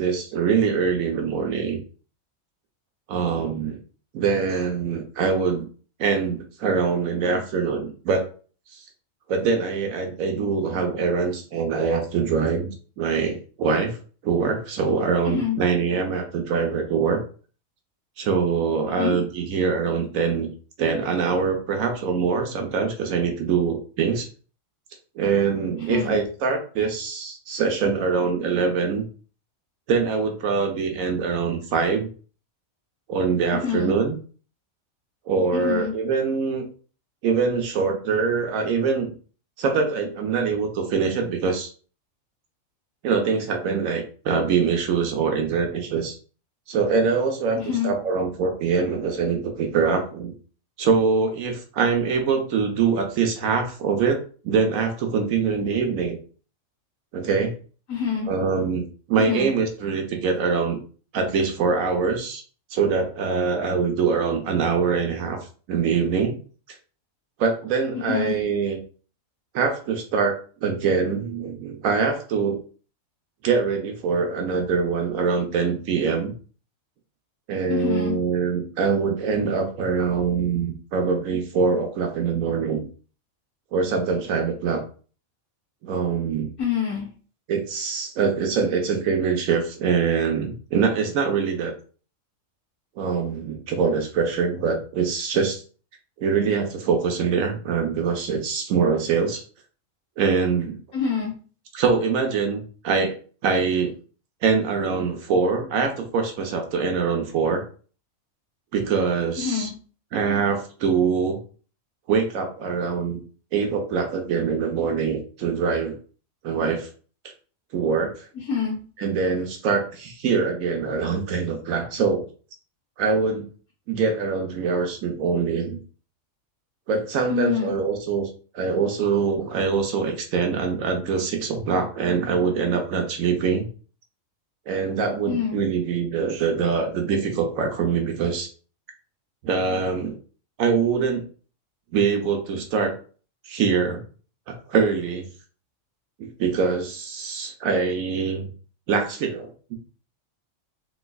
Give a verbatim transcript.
this really early in the morning. Um, then I would end around in the afternoon. But but then I, I I do have errands and I have to drive my wife to work. So around Mhm. nine a m. I have to drive her to work. So Mhm. I'll be here around ten ten an hour perhaps or more sometimes because I need to do things. And if Mhm. I start this session around eleven, then I would probably end around five on the Mhm. afternoon or Mhm. even even shorter. Uh, even sometimes I, I'm not able to finish it because you know things happen like uh, beam issues or internet issues. So and I also have to Mhm. stop around four p m because I need to pick her up. So if I'm able to do at least half of it, then I have to continue in the evening. Okay. Mhm. Um, my Mhm. aim is really to get around at least four hours so that uh, I will do around an hour and a half in the evening. But then Mhm. I have to start again. I have to get ready for another one around ten p m. Mhm. And I would end up around probably four o'clock in the morning or sometimes five o'clock. Um, Mhm. it's uh, it's a it's a graveyard shift, and not, it's not really that um what is pressured, but it's just you really have to focus in there um, because it's more on sales. And Mhm. so imagine I I end around four. I have to force myself to end around four Mhm. because I have to wake up around eight o'clock again in the morning to drive my wife to work Mhm. and then start here again around ten o'clock. So I would get around three hours sleep only. But sometimes I Mhm. also I also I also extend un, until six o'clock and I would end up not sleeping. And that would Mhm. really be the the, the, the difficult part for me because um I wouldn't be able to start here uh, early because I lack sleep.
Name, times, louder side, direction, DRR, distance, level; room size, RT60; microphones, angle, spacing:
voice 1, 0.0-1.8 3.1-3.8 4.1-5.7 6.0-8.3 8.7-8.8 9.3-12.7 13.0-17.2 18.2-20.5 20.8-24.3 25.2-29.1 29.9-32.1 33.1-34.2 35.3-36.6 37.2-39.1 39.6-41.7 43.0-46.2 46.7-47.6 47.8-50.3 50.8-56.2 57.1-57.5 58.3-60.8 61.1-62.4 62.7-65.4 65.7-66.3 67.4-68.8 69.5-72.6 73.4-76.3 77.5-82.8 83.7-84.8 85.8-86.5 87.5-91.7 93.0-95.6 96.2-99.4 100.2-100.8 101.7-103.2 103.4-103.9 104.4-107.6 108.7-109.7 110.1-111.4 112.1-113.2 113.5-116.0 116.4-116.9 117.7-118.3 119.0-122.3 123.0-123.5 123.9-125.8 126.9-128.3 128.5-133.7 134.7-138.5 139.4-140.2 140.6-141.2 141.9-142.9 143.5-144.0 144.5-145.3 146.2-148.5 148.9-149.7, right 5 dB, 75° right, 4 dB, 1.0 m, -24 dB
voice 2, 15.2-15.6 19.0-19.2 25.8-26.1 33.6-33.9 35.5-35.9 47.5-47.9 57.9-58.3 59.2-59.5 68.1-68.4 77.7-78.2 86.6-87.1 100.9-101.4 109.4-109.7 118.4-118.8 127.3-127.8 135.3-135.6, left 7 dB, 75° left, -7 dB, 1.5 m, -26 dB
3.2 x 3.1 x 2.3 m, 0.39 s
omnidirectional pair, 1.5 m